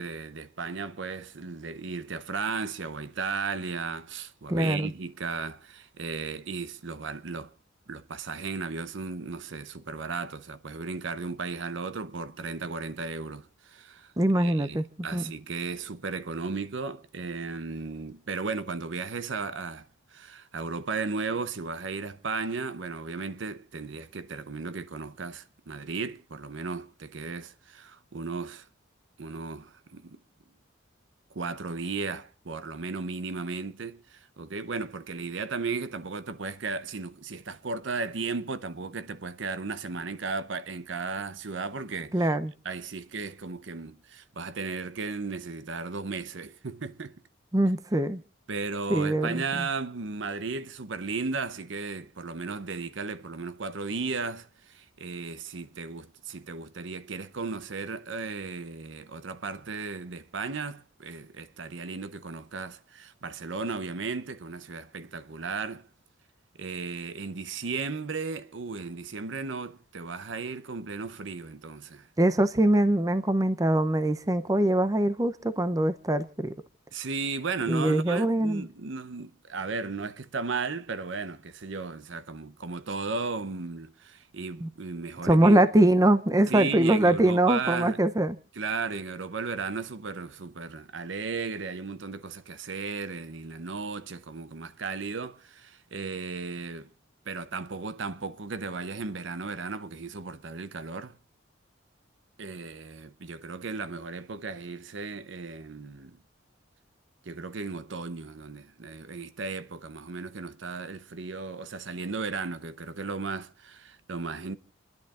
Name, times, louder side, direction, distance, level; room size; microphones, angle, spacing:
voice 1, 0.0-7.5 7.9-19.9 20.1-28.7 29.2-30.2 31.3-42.3 42.6-47.2 48.5-65.9 66.6-72.1 76.9-85.7 86.5-88.0 88.5-96.9 97.3-101.2 102.4-106.2 107.3-114.6, right 4 dB, 65° right, 0.7 m, -35 dB
voice 2, 4.5-4.9 14.2-14.8 15.1-15.3 42.1-42.5 47.5-48.2 48.9-49.4 72.2-76.5 77.7-78.6 84.6-84.7 85.2-88.3, right 1 dB, 15° right, 0.6 m, -23 dB
29.5 x 10.5 x 2.4 m
head